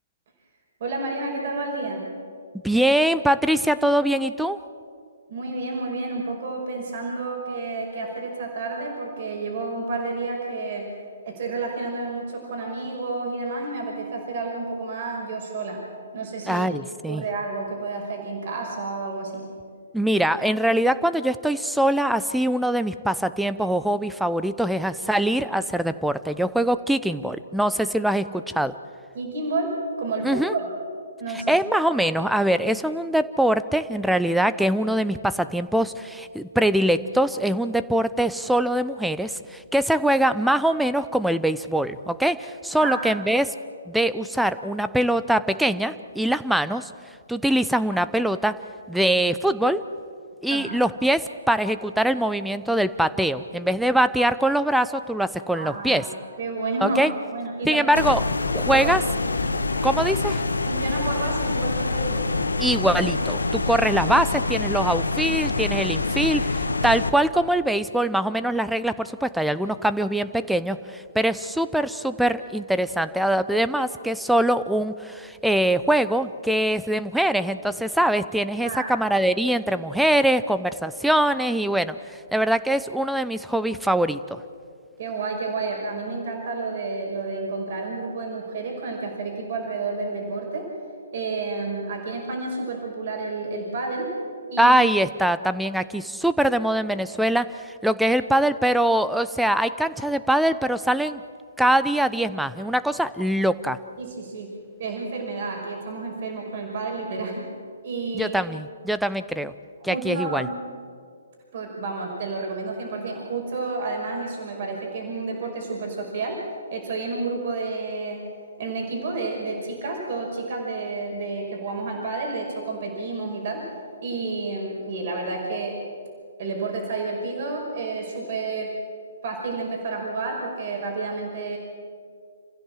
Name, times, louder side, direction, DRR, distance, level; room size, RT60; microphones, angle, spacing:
voice 1, 0.8-2.1 5.3-10.9 11.2-15.8 16.1-16.7 17.1-19.5 29.1-29.7 30.0-30.7 31.2-31.6 42.8-43.0 50.5-50.8 55.5-56.1 56.4-57.9 58.7-59.0 60.6-62.3 78.6-78.9 85.0-90.7 91.1-94.1 94.5-94.8 104.0-104.5 104.8-107.5 107.8-108.4 109.8-110.5 111.5-116.4 116.7-118.2 118.6-123.7 124.0-125.8 126.4-128.7 129.2-131.6, right 3 dB, 50° right, 0 dB, 5.6 m, -30 dB
voice 2, 2.6-4.6 16.5-17.2 19.9-28.7 30.2-30.5 31.5-43.5 43.9-46.9 47.3-48.5 48.9-49.8 50.4-56.0 56.8-57.1 57.6-58.2 58.5-59.0 59.8-60.4 62.6-84.4 94.6-101.2 101.6-103.8 108.1-109.5 109.8-110.5, right 1 dB, ahead, 12 dB, 0.7 m, -23 dB
sound 1, 58.0-67.1, left 3 dB, 75° left, 1.4 m, -26 dB
28.0 x 15.5 x 7.5 m, 2.2 s
figure-of-eight pair, 130°, 0 cm